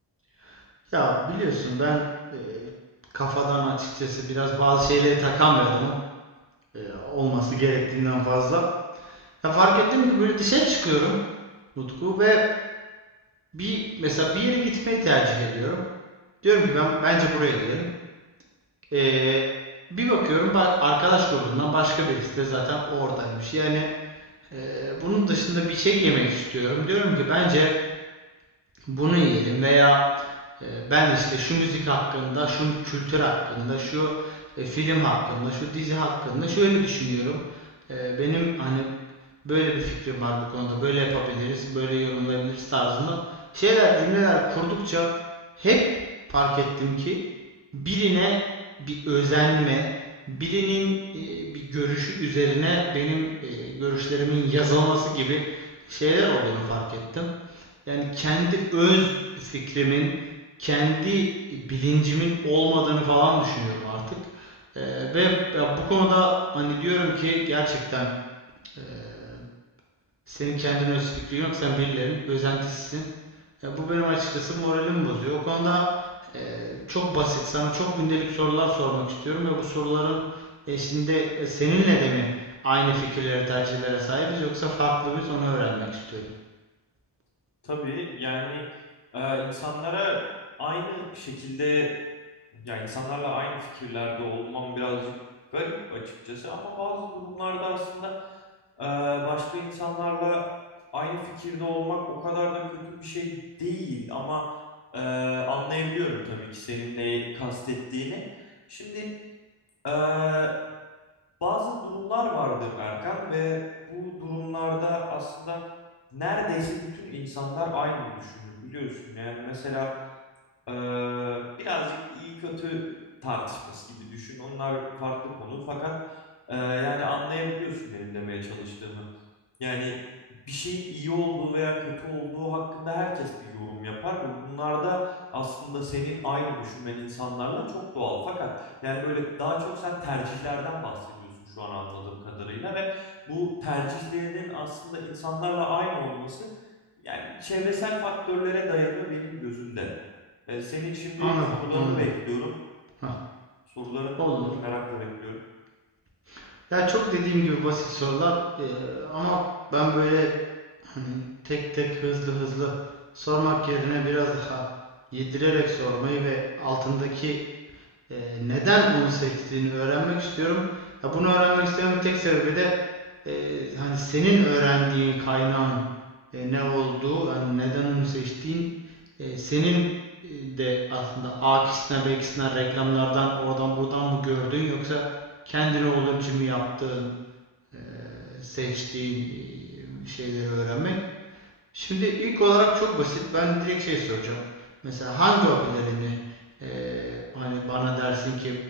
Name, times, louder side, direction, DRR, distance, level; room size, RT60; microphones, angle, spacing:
voice 1, 0.9-2.0 2.3-2.7 3.1-5.9 6.7-8.6 8.9-11.2 11.8-12.4 13.5-15.8 16.4-17.9 18.9-19.5 19.9-23.9 24.5-27.7 28.9-38.9 39.4-45.1 45.6-45.8 46.3-47.2 47.7-48.4 48.8-49.9 50.3-60.1 60.6-68.1 68.7-69.4 70.3-73.1 73.6-82.3 82.6-86.3 151.2-152.0 153.0-153.2 154.2-154.5 156.3-159.4 159.7-160.3 160.8-164.6 165.1-167.4 168.1-172.7 173.3-175.8 176.3-179.9 180.2-185.0 185.5-187.1 187.7-190.9 191.7-198.6, right 1 dB, 30° right, -2 dB, 0.4 m, -24 dB
voice 2, 87.6-88.6 89.1-90.2 90.6-91.9 92.6-95.1 95.5-98.1 98.8-100.4 100.9-104.4 104.9-109.0 109.8-110.5 111.4-113.6 113.9-115.6 116.1-119.9 120.7-125.9 126.5-129.0 129.6-129.9 130.5-146.5 147.0-149.9 150.5-152.5 153.8-155.4, left 2 dB, 55° left, -1 dB, 0.7 m, -30 dB
3.1 x 2.1 x 3.6 m, 1.2 s
wide cardioid pair, 55°, 48 cm